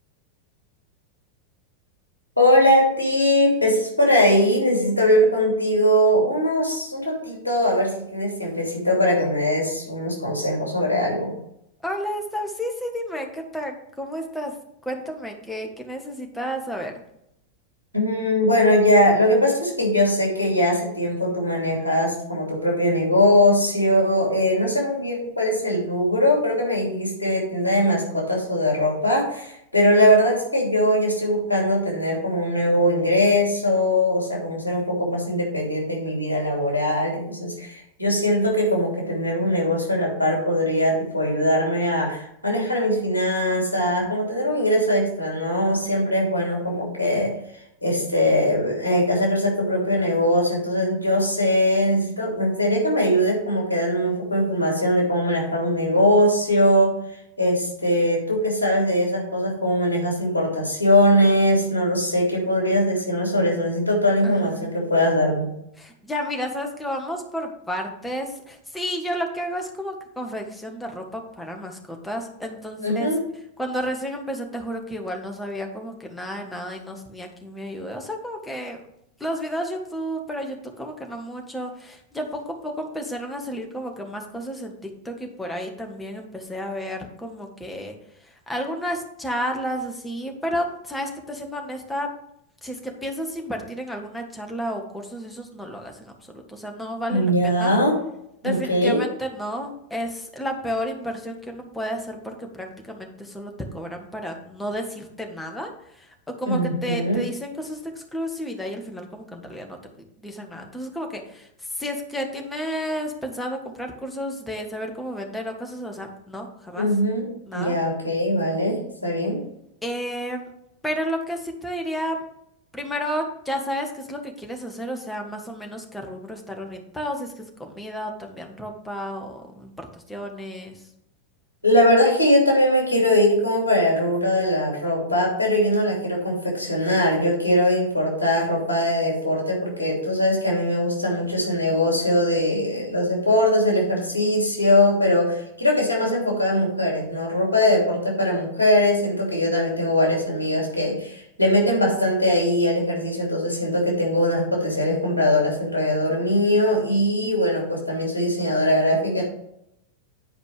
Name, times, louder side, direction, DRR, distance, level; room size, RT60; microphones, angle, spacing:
voice 1, 2.4-11.3 17.9-47.3 47.8-57.0 57.4-65.5 72.8-73.2 97.1-97.9 98.4-99.0 106.4-107.2 116.8-119.4 131.6-159.2, left 1 dB, 90° right, -1 dB, 3.1 m, -21 dB
voice 2, 11.8-14.5 14.8-16.9 64.2-64.8 65.8-73.1 73.6-78.8 79.2-87.9 88.5-92.1 92.6-96.1 96.5-97.8 98.4-105.7 106.0-109.8 110.2-111.5 111.7-116.9 117.5-117.8 119.8-120.5 120.8-122.2 122.7-130.8 141.4-141.6, equal, 5° left, 2 dB, 1.6 m, -31 dB
9.8 x 5.0 x 5.0 m, 0.77 s
figure-of-eight pair, 90°, 0 cm